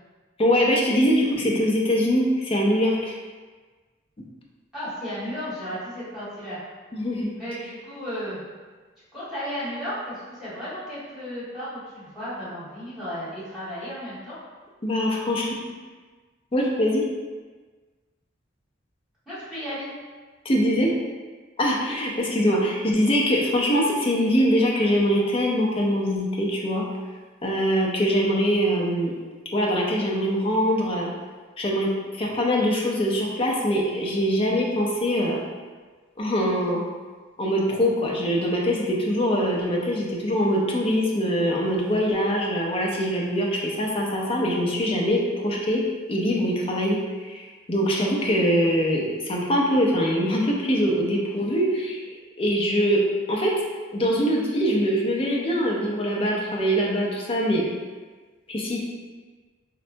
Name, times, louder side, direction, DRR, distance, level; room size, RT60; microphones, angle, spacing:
voice 1, 0.4-3.1 6.9-7.3 14.8-15.5 16.5-17.0 20.4-20.9 21.6-26.8 27.4-29.1 29.5-31.1 31.6-35.4 36.2-36.8 37.4-45.8 46.1-47.4 47.7-52.0 52.4-53.0 53.3-53.5 53.9-57.6 58.5-58.8, equal, 30° left, -2 dB, 0.5 m, -23 dB
voice 2, 4.7-6.6 7.3-8.4 9.1-14.3 19.3-19.9, equal, ahead, -13 dB, 1.4 m, -34 dB
3.9 x 2.2 x 2.6 m, 1.4 s
head